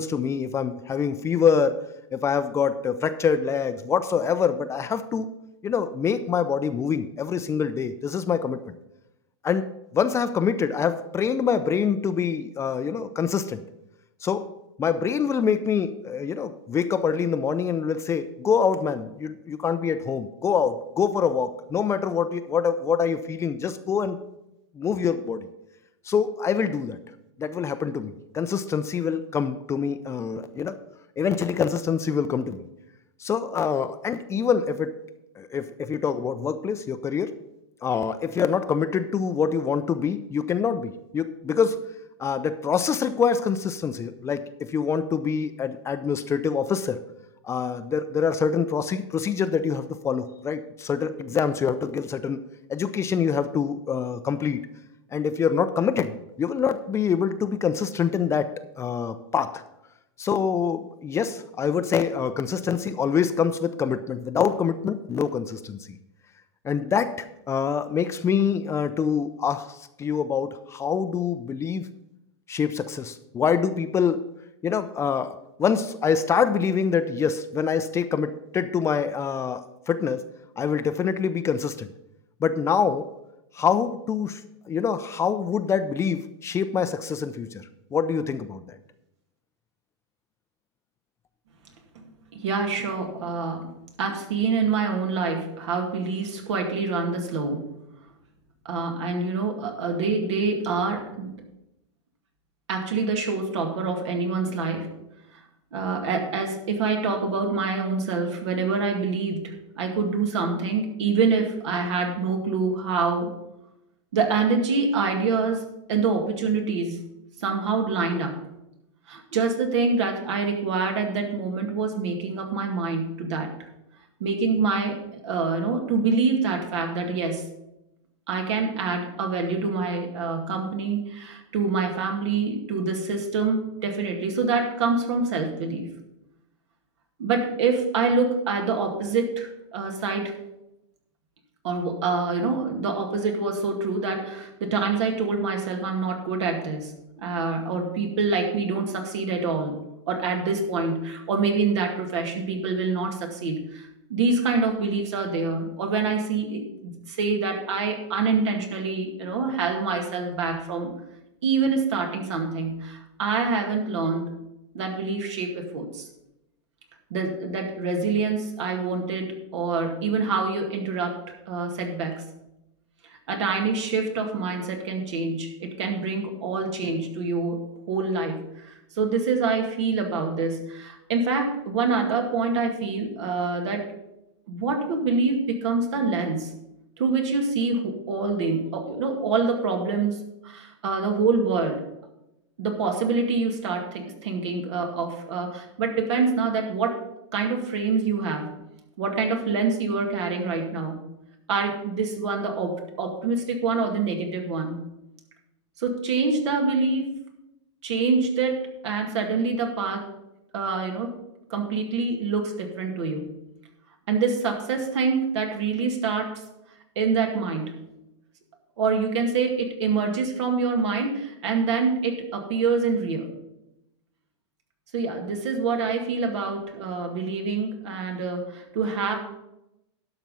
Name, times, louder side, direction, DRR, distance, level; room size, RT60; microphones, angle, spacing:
voice 1, 0.0-1.8 2.1-5.3 5.6-8.6 9.4-9.7 9.9-13.6 14.2-14.4 14.8-24.2 24.8-25.5 26.1-27.0 27.4-30.8 31.2-32.6 33.2-35.0 35.4-37.3 37.8-41.8 42.2-47.0 47.4-52.4 52.7-54.7 55.1-59.6 60.2-65.9 66.6-71.8 72.5-74.2 74.6-80.2 80.6-81.9 82.4-83.1 83.5-84.4 84.7-87.6 87.9-88.8, left 6 dB, 20° left, 11 dB, 0.5 m, -25 dB
voice 2, 92.3-93.7 94.0-97.7 98.7-101.3 102.7-104.9 105.7-113.3 114.1-117.0 117.4-118.4 119.1-123.7 124.2-127.4 128.3-135.9 137.2-140.3 141.6-149.7 150.1-160.9 161.4-164.3 164.7-166.1 167.1-172.2 173.3-177.6 177.9-183.9 184.5-186.5 187.0-191.8 192.6-197.0 197.3-198.6 199.0-201.0 201.5-204.8 205.8-207.1 207.8-210.1 210.5-211.1 211.5-213.4 214.1-216.4 217.0-217.8 218.8-223.3 224.9-229.1, right 4 dB, 75° right, 3 dB, 2.2 m, -26 dB
11.5 x 5.9 x 5.5 m, 0.89 s
hypercardioid pair, 130°, 15 cm